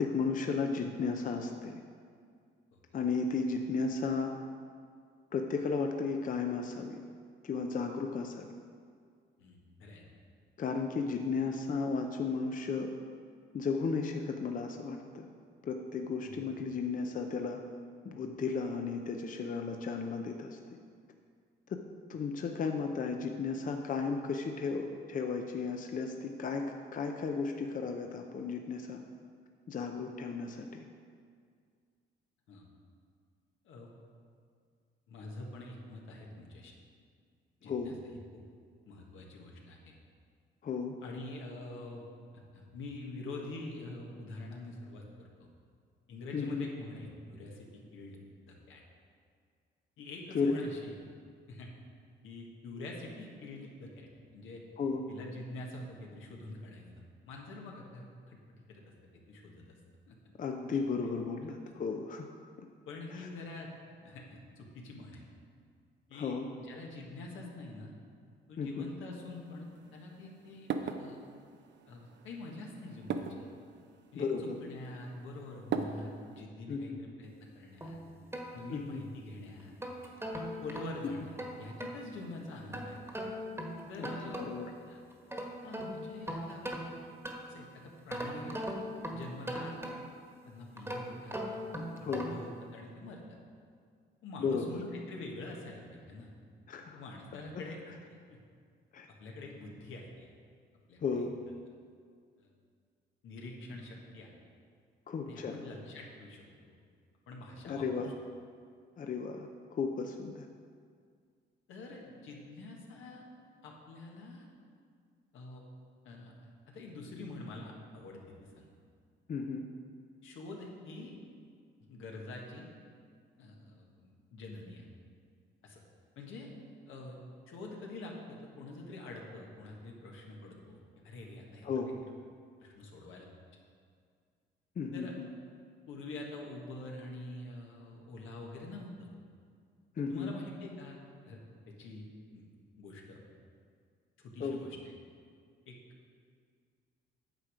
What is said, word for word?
प्रत्येक मनुष्याला जिज्ञासा असते आणि ती जिज्ञासा प्रत्येकाला वाटतं की कायम असावी किंवा जागरूक असावी. कारण की जिज्ञासा वाचून मनुष्य जगू नाही शकत मला असं वाटतं. प्रत्येक गोष्टीमधली जिज्ञासा त्याला बुद्धीला आणि त्याच्या शरीराला चालना देत असते. तर तुमचं काय मत आहे जिज्ञासा कायम कशी ठेव ठेवायची असल्यास ती काय काय-काय गोष्टी कराव्यात आपण जिज्ञासा जागरूक ठेवण्यासाठी? हां. अ, माझं पण एकमत आहे तुमच्याशी. हो, जिज्ञासा ही खूप महत्त्वाची गोष्ट आहे. हो. आणि अ, मी विरोधी अ, उदाहरणाने सुरुवात करतो. हं, हं. इंग्रजीमध्ये एक म्हण आहे, "क्युरिओसिटी किल्ड द कॅट." ती एकच म्हण अशी आहे, की "क्युरिओसिटी किल्ड द कॅट." म्हणजे हो, तिला जिज्ञासा होतं काहीतरी शोधून काढायचं. मांजर बघा ख खटपटी करत असतं, काहीतरी शोधत असतं. अगदी बरोबर बोललात. हो, पण ही जरा चुकीची म्हण आहे, हो. की ज्याला जिज्ञासाच नाही ना, तो हं, हं. जिवंत असून पण त्याला ते ते अ, अ, काही मजाच नाही जीवनाची. म्हणजे बरोबर. चुकण्यात, बरोबर होण्यात, जिद्दीने हं, काहीतरी प्रयत्न करण्यात, हं, नवीन हं. माहिती घेण्यात, खोलवर जाण्यात, ह्याच्यातच जीवनाचा आनंद आहे. तर अगदी अ, बरोबर. अ, हां, म्हणजे आता कसं आहे, एखादा प्राणी जन्मतात, त्यांना पिल्लं होतात, हो, मोठं होतात आणि ते मरतात. माणूस बरोबर. म्हणून काहीतरी वेगळं असायला पाहिजे ना. तर माणसाकडे आपल्याकडे एक बुद्धी आहे. हो, आपल्याकडे एक अ, अ, निरीक्षण शक्ती आहे खूप आणि आपण छान. लक्षात ठेवू शकतो. आपण भाषा अरे वापरू वाह! शकतो. अरे वाह! खूपच सुंदर. तर जिज्ञासा आपल्याला अ, अ, आता एक दुसरी म्हण मला आवडते ती सांगतो. हं, हं. शोध ही गरजाची अ, जननी आहे. असं. म्हणजे अ, शोध कधी लागतो तर कोणाचं तरी अडतं, कोणाचा तरी प्रश्न पडतो, की "अरे रे! आता ह्याचा हो. काहीतरी प्रश्न सोडवायला पाहिजे." हं, हं. तर पूर्वी आता Uber आणि अ, Ola वगैरे नव्हतं. तर हं, हं. तुम्हाला माहिती आहे का अ, त्याची अ, गोष्ट? छोटीशी हो. गोष्ट आहे. एक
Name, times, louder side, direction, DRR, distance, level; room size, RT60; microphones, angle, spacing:
voice 1, 0.0-1.7 2.9-4.3 5.3-7.0 7.4-8.5 10.6-12.9 13.5-15.3 15.6-17.6 18.0-20.6 21.7-21.8 22.1-26.6 26.9-29.0 29.7-30.8 37.6-37.9 40.6-41.0 46.3-46.7 50.3-50.5 54.8-55.0 60.4-62.2 63.1-63.3 66.1-66.5 68.6-68.7 74.2-74.6 76.7-77.0 78.7-79.0 84.0-84.7 92.0-92.3 94.4-94.7 96.7-97.0 98.9-99.1 101.0-101.3 105.1-105.6 107.6-108.1 109.0-110.5 119.3-119.6 131.6-131.9 134.8-135.3 140.0-140.4 144.4-144.6, left 5 dB, 40° left, 4 dB, 0.6 m, -34 dB
voice 2, 2.7-3.0 9.4-10.0 16.3-16.4 32.5-32.6 33.6-33.9 35.1-36.8 37.6-37.9 38.3-38.4 38.8-39.9 41.0-42.0 42.3-45.5 46.1-48.2 48.4-48.8 50.0-50.9 51.5-51.7 52.2-54.6 55.1-56.8 57.3-58.4 58.7-58.8 59.1-59.7 60.1-60.2 61.0-61.1 62.9-63.7 64.0-65.2 66.1-67.9 68.5-71.2 71.9-73.4 74.1-78.0 78.5-79.8 80.6-83.0 83.9-84.5 84.8-85.0 85.6-86.6 87.4-88.7 89.1-89.7 90.4-91.4 92.0-93.4 94.2-96.3 96.9-97.8 98.3-98.4 99.2-100.3 100.9-101.3 102.4-102.5 103.2-104.3 105.3-106.8 107.3-108.1 111.7-113.2 113.6-114.5 115.3-115.6 116.0-118.7 120.2-121.2 121.9-122.8 123.4-124.8 125.6-125.8 126.1-126.5 126.9-127.2 127.5-131.7 132.6-133.3 134.9-135.1 135.9-139.1 140.0-141.0 141.2-141.4 141.7-142.1 142.3-142.5 142.8-143.2 144.2-144.9 145.7-145.8, left 2 dB, 85° left, -1 dB, 1.5 m, -46 dB
sound 1, 69.1-76.5, right 6 dB, 65° right, 0.6 m, -41 dB
sound 2, 77.8-79.1 79.6-82.0 82.7-84.7 85.1-87.6 88.1-90.3 90.8-92.5, equal, 10° right, 1.3 m, -40 dB
9.1 x 6.4 x 5.0 m, 2.1 s
cardioid pair, 90°, 20 cm